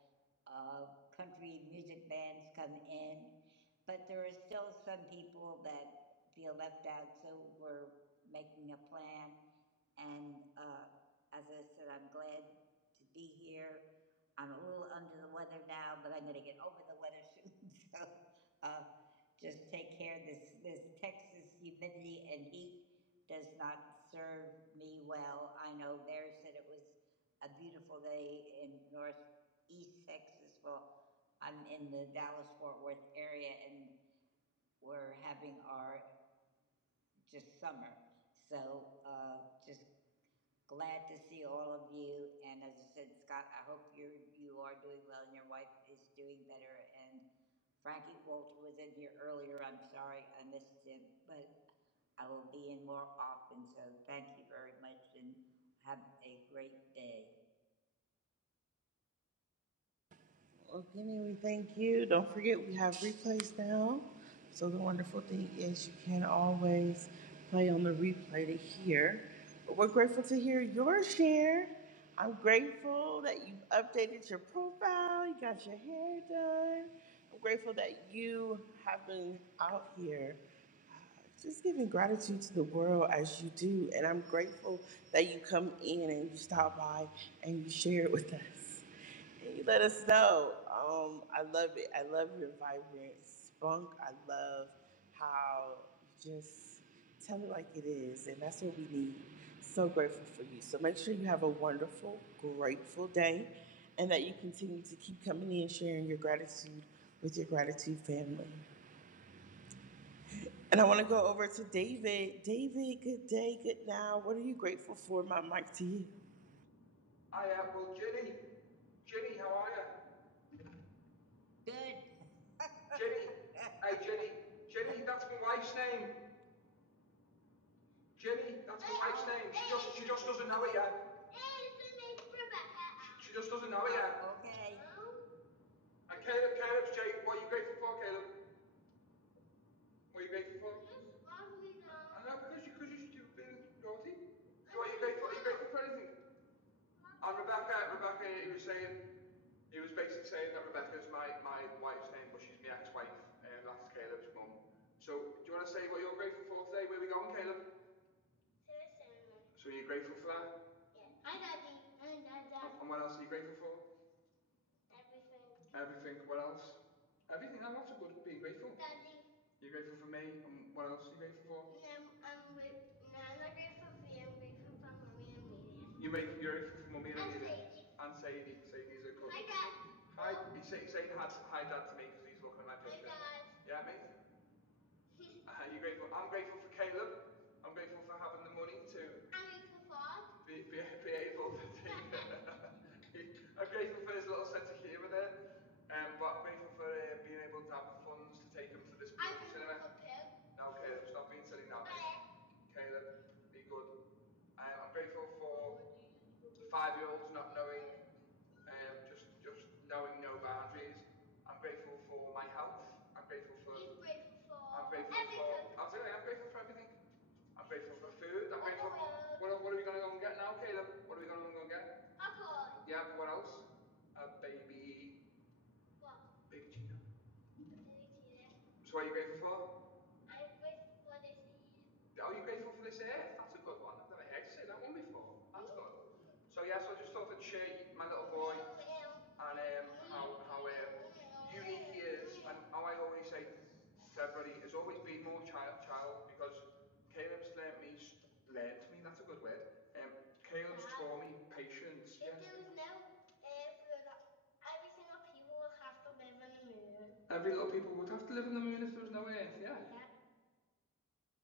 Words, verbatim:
uh, country music bands come in, but there are still some people that feel left out, so we're making a plan. And uh, as I said, I'm glad to be here. I'm a little under the weather now, but I'm going to get over the weather soon. So uh, just take care. This this Texas humidity and heat does not serve me well. I know there said it was a beautiful day in northeast Texas. Well, I'm in the Dallas-Fort Worth area, and we're having our just summer. So uh, just glad to see all of you, and as I said, Scott, I hope you're you are doing well and your wife is doing better. And Frankie Walter was in here earlier. I'm sorry I missed him, but I will be in more often. So thank you very much, and have a great day. Okay, we thank you. Don't forget we have replays now. So the wonderful thing is you can always play on the replay to hear. But we're grateful to hear your share. I'm grateful that you've updated your profile, you got your hair done. I'm grateful that you have been out here uh, just giving gratitude to the world as you do. And I'm grateful that you come in and you stop by and you share it with us. And you let us know. Um, I love it. I love your vibrant spunk. I love how you just tell it like it is. And that's what we need. So grateful for you. So make sure you have a wonderful, grateful day, and that you continue to keep coming in, sharing your gratitude with your gratitude family. And I want to go over to David. David, good day, good now. What are you grateful for? My mic to you. Hi, uh, well, Jenny, Jenny, how are Good. you? Jenny, hey, Jenny, Jenny, that's my wife's name. Jenny, that's my wife's name. She just, she just doesn't know it yet. She, she just doesn't know it yet. Okay. And Caleb, Caleb's Jake. What are you grateful for, Caleb? What are you grateful for? I know, because you, because you should do a bit of naughty. So are you grateful? Are you grateful for anything? And Rebecca, Rebecca, he was saying, he was basically saying that Rebecca's my, my wife's name, but she's my ex-wife, and that's Caleb's mum. So, do you want to say what you're grateful for today? Where are we going, Caleb? So are you grateful for that? Yeah. Hi, Daddy. Hi, Daddy. And what else are you grateful for? Everything. Everything. What else? Everything. I'm not so good at being grateful. Daddy. You're grateful for me, and what else are you grateful for? No, I'm, no, I'm not grateful for you. I'm grateful for Mummy and Amelia. You're grateful, you're grateful for Mummy and Amelia? And Sadie. Sadie's a good. Hi, Dad. Hi. He's saying, saying hi, Dad, to me because he's looking at my picture. Hi, Dad. Yeah, mate? uh, you're grateful. I'm grateful for Caleb. I'm grateful for having the money to I'm grateful for be, be, be able to take I'm grateful for his little sense of humour there. Um, but I'm grateful for uh, being able to have the funds to take him to this beautiful cinema. I'm grateful for Caleb. No, Caleb, stop being silly now. Caleb, be good. Um, I'm grateful for the five-year-olds not knowing, um, just just knowing no boundaries. I'm grateful for my health. I'm grateful for. He's grateful for. I'm grateful everything. for. I'll tell you, I'm grateful for everything. I'm grateful for food. I'm grateful. What, what are we going to go and get now, Caleb? What are we going to go and get? Popcorn. Yeah, what else? A baby. What? Baby cheetah. Baby cheetah. So what are you grateful for? I'm grateful for this earth. Oh, you're grateful for this earth? That's a good one. I've never heard you say that one before. That's good. So yes, yeah, so I just thought I'd share my little boy and um, how, how um, unique he is, and how I always say to everybody, is always be more child, child because Caleb's learned me, learned me, that's a good word. Um, Caleb's taught me patience. If yes. there was no air for every single people would have to live on the moon. Every little people would have to live on the moon if there was no earth, yeah? Yeah.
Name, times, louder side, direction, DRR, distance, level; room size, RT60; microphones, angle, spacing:
voice 1, 0.5-6.0 6.4-7.9 8.2-9.4 10.0-10.9 11.3-12.5 13.1-13.8 14.4-18.1 18.6-18.9 19.4-22.7 23.3-23.8 24.1-26.8 27.4-29.2 29.7-30.8 31.4-33.9 34.8-36.1 37.3-38.0 38.5-39.8 40.7-47.2 47.8-51.5 52.2-55.3 55.8-57.3 121.7-122.0 122.6-123.0 123.5-123.7 124.1-124.2 124.9-125.0 129.0-129.3 130.5-130.8 133.8-135.0, right 3 dB, 55° right, 5 dB, 1.6 m, -49 dB
voice 2, 60.7-76.9 77.3-80.3 80.9-81.1 81.4-93.1 93.6-94.7 95.2-95.8 96.2-96.4 97.2-116.1, right 4 dB, 40° right, 14 dB, 0.5 m, -36 dB
voice 3, 116.1-121.7 122.4-122.6 123.0-123.3 123.8-124.3 124.7-126.3 127.0-127.1 127.7-130.9 131.2-134.1 134.8-146.1 146.4-146.5 147.0-154.5 155.0-157.5 158.7-160.5 160.9-163.8 164.9-166.7 167.3-169.2 169.6-184.3 185.1-187.1 187.6-202.2 202.5-225.4 226.0-227.2 227.5-246.6 247.1-248.1 248.5-249.6 249.9-250.1 250.4-253.0 253.4-254.2 254.6-260.1, left 2 dB, 90° left, 1 dB, 3.2 m, -45 dB
22.0 x 9.8 x 5.6 m, 1.3 s
head